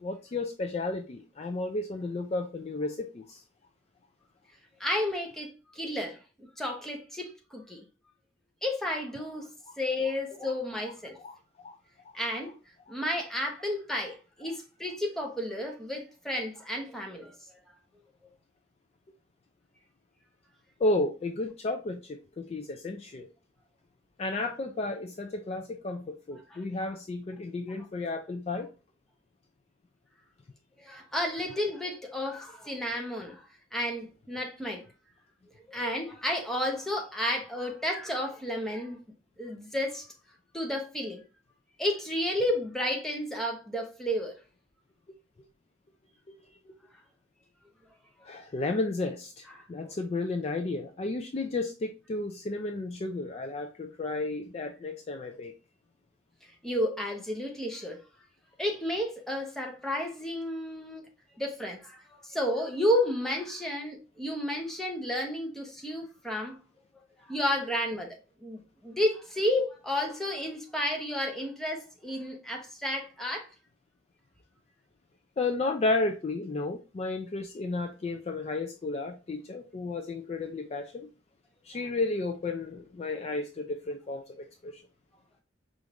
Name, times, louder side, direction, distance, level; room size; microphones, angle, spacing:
voice 1, 0.0-3.4 11.2-11.7 20.8-23.3 24.2-28.7 48.3-55.5 75.4-81.1 81.6-84.8, left 2 dB, 35° left, 0.3 m, -33 dB
voice 2, 4.8-7.8 8.6-9.5 9.8-11.2 12.1-12.5 12.9-17.6 26.3-26.9 30.8-33.5 33.7-34.8 35.7-39.0 39.4-40.1 40.5-41.2 41.8-44.3 49.5-49.6 56.4-58.0 58.6-61.1 61.4-66.6 67.3-73.5, left 1 dB, ahead, 0.7 m, -32 dB
5.0 x 2.5 x 3.0 m
head